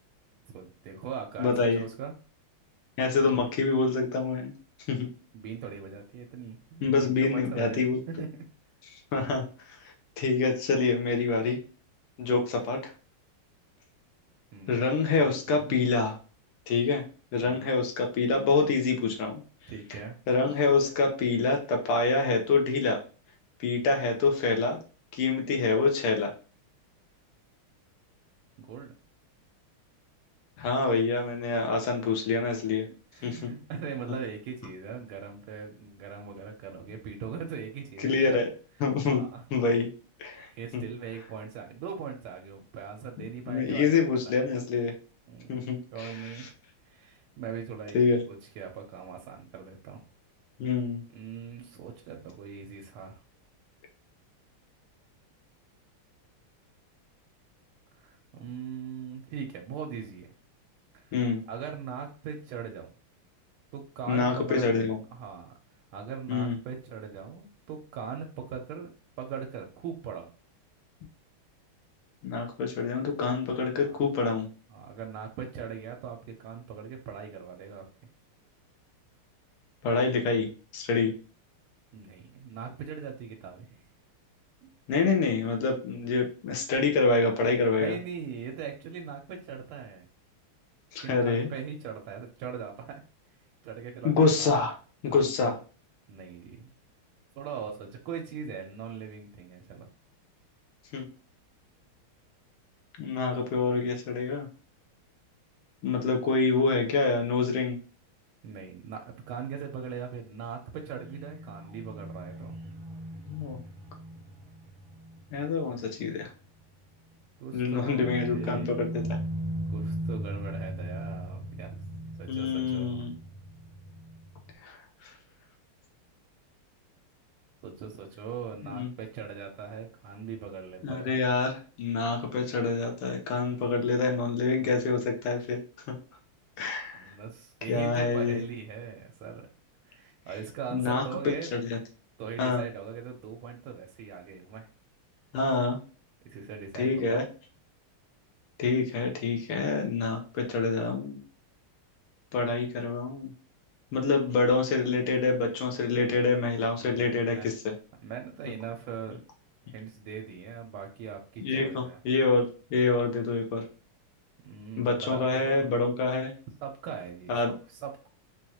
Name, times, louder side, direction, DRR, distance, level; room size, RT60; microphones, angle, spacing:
voice 1, 0.5-2.1 5.3-8.3 14.5-15.7 17.3-17.7 19.7-20.2 28.6-28.9 33.1-38.4 39.0-39.4 40.5-44.0 44.3-44.4 45.3-46.5 46.8-50.0 51.1-53.2 58.0-60.3 60.9-61.1 61.5-62.9 63.7-65.5 65.9-68.9 69.2-70.3 73.5-73.6 73.8-74.1 74.7-77.9 81.9-83.8 84.6-84.7 87.8-90.1 91.0-93.0 93.6-94.1 94.4-94.6 95.1-95.6 96.1-96.7 97.4-99.9 108.4-112.6 117.4-119.0 119.7-121.8 122.2-123.0 127.6-131.2 136.9-139.5 139.8-141.5 142.2-144.7 146.2-147.2 156.8-157.5 158.0-159.2 159.6-162.0 164.4-165.7 166.6-168.1, right 7 dB, 90° right, 2 dB, 1.5 m, -40 dB
voice 2, 1.4-1.8 3.0-4.5 4.9-5.1 6.8-8.0 8.9-9.8 10.2-11.6 12.2-12.9 14.7-16.2 16.7-17.0 17.3-19.3 20.3-23.0 23.6-24.8 25.1-26.3 30.6-32.9 33.2-33.5 38.0-38.4 38.8-39.2 39.5-39.9 40.2-40.8 43.5-44.9 45.5-46.5 47.9-48.2 50.6-51.0 61.1-61.4 64.1-65.0 66.3-66.6 72.2-74.5 79.8-80.5 80.7-81.1 84.9-88.0 90.9-91.5 94.0-94.8 95.0-95.5 100.9-101.1 103.0-104.5 105.8-107.8 113.3-113.6 115.3-116.3 117.5-119.2 122.3-123.1 124.6-125.1 128.6-128.9 130.8-135.6 135.9-136.0 136.6-137.1 137.7-138.4 140.7-141.8 142.4-142.6 145.3-145.8 146.8-147.3 148.6-151.2 152.3-153.3 153.9-157.7 161.4-163.6 164.8-166.3 167.3-167.5, left 4 dB, 85° left, 3 dB, 1.7 m, -26 dB
abduction bass, 111.0-116.4 116.7-116.8 118.0-124.6, right 1 dB, 50° right, 0.7 m, -38 dB
4.5 x 2.3 x 2.8 m, 0.37 s
omnidirectional pair, 2.3 m